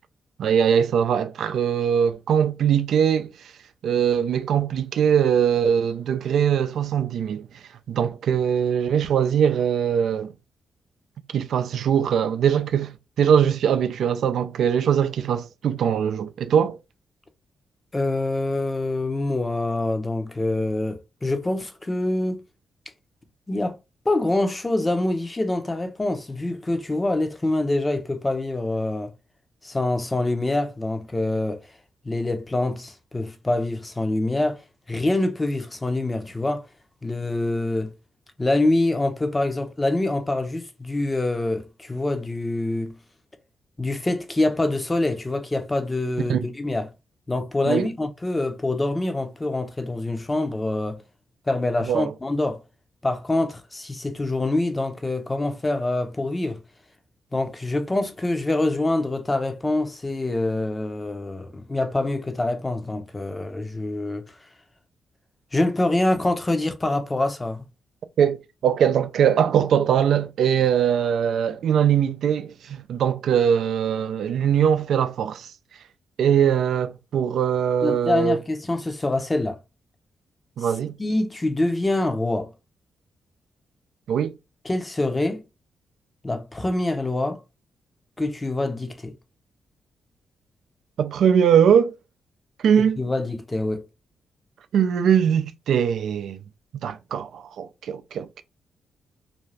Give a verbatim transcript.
Aïe, aïe, aïe, ça va être euh, compliqué, euh, mais compliqué euh, degré soixante-dix mille. Donc, euh, je vais choisir euh, qu'il fasse jour. Euh, déjà que déjà, je suis habitué à ça, donc euh, je vais choisir qu'il fasse tout le temps le jour. Et toi? Euh, moi, donc, euh, je pense que il n'y a pas grand-chose à modifier dans ta réponse, vu que tu vois, l'être humain déjà, il peut pas vivre euh, sans, sans lumière, donc euh, les, les plantes peuvent pas vivre sans lumière, rien ne peut vivre sans lumière, tu vois. Le, la nuit, on peut par exemple, la nuit, on parle juste du, euh, tu vois, du du fait qu'il n'y a pas de soleil, tu vois, qu'il n'y a pas de, de Mhm. lumière. Donc pour la nuit, Oui, on peut, euh, pour dormir, on peut rentrer dans une chambre, euh, fermer la chambre, voilà. on dort. Par contre, si c'est toujours nuit, donc euh, comment faire euh, pour vivre? Donc je pense que je vais rejoindre ta réponse et euh, il n'y a pas mieux que ta réponse. Donc euh, je, je ne peux rien contredire par rapport à ça. Ok, ok, donc euh, accord total et euh, unanimité. Donc, euh, l'union fait la force. Et euh, pour... La euh, dernière question, ce sera celle-là. vas-y. Si tu deviens roi, Oui. quelle serait la première loi que tu vas dicter? La première Que que tu vas dicter, oui. que je vais dicter. D'accord, ok, ok, ok.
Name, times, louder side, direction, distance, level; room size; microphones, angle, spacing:
voice 1, 0.4-3.5 3.8-7.5 7.9-10.3 11.3-16.8 46.3-46.4 47.7-47.9 51.9-52.1 68.2-75.5 76.2-78.4 80.6-80.9 84.1-84.3 91.0-92.0 92.6-93.0 94.7-96.4 96.7-98.4, right 8 dB, 75° right, 0.4 m, -21 dB
voice 2, 17.9-22.4 23.5-23.8 24.0-29.1 29.6-31.6 32.0-34.6 34.9-36.7 37.0-37.9 38.4-43.0 43.8-46.9 47.3-51.0 51.5-52.6 53.0-56.6 57.3-64.2 65.5-67.6 77.8-79.6 81.0-82.5 84.6-85.4 86.2-87.4 88.2-89.1 93.0-93.8, left 2 dB, 25° left, 0.7 m, -25 dB
2.5 x 2.3 x 3.2 m
supercardioid pair, 60°, 0 cm